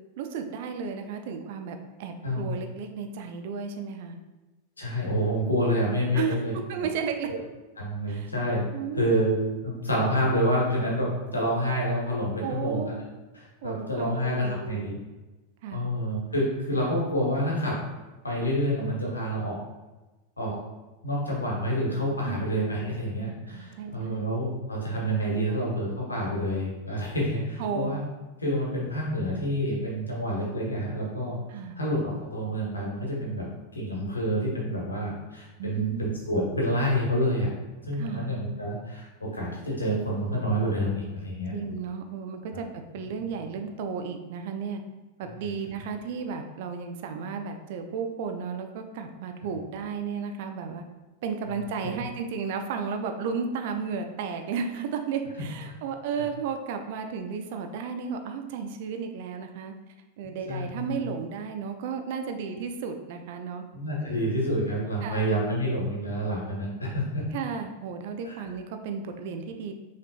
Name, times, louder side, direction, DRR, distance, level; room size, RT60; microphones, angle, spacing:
voice 1, 0.2-4.2 6.1-7.3 8.1-8.3 8.7-9.2 12.4-12.9 13.6-14.8 15.6-15.8 22.2-22.5 23.5-24.3 27.6-27.9 31.5-31.8 35.6-36.1 38.0-38.3 41.5-42.7 42.9-44.8 45.2-50.8 51.2-59.7 60.2-63.6 64.0-64.3 65.0-65.3 67.3-69.7, right 6 dB, 50° right, 6 dB, 0.4 m, -33 dB
voice 2, 4.8-6.5 7.3-7.4 7.8-8.6 8.9-9.4 9.6-12.9 13.3-14.9 15.7-17.8 18.2-19.6 20.4-20.5 21.0-28.0 28.4-31.4 31.8-33.5 33.7-37.5 37.8-41.5 42.5-42.6 45.2-45.5 51.5-51.9 55.7-55.8 60.5-61.0 63.7-67.2 68.2-68.3, equal, 80° left, -3 dB, 1.3 m, -28 dB
5.7 x 3.3 x 2.4 m, 1.2 s
figure-of-eight pair, 90°, 0 cm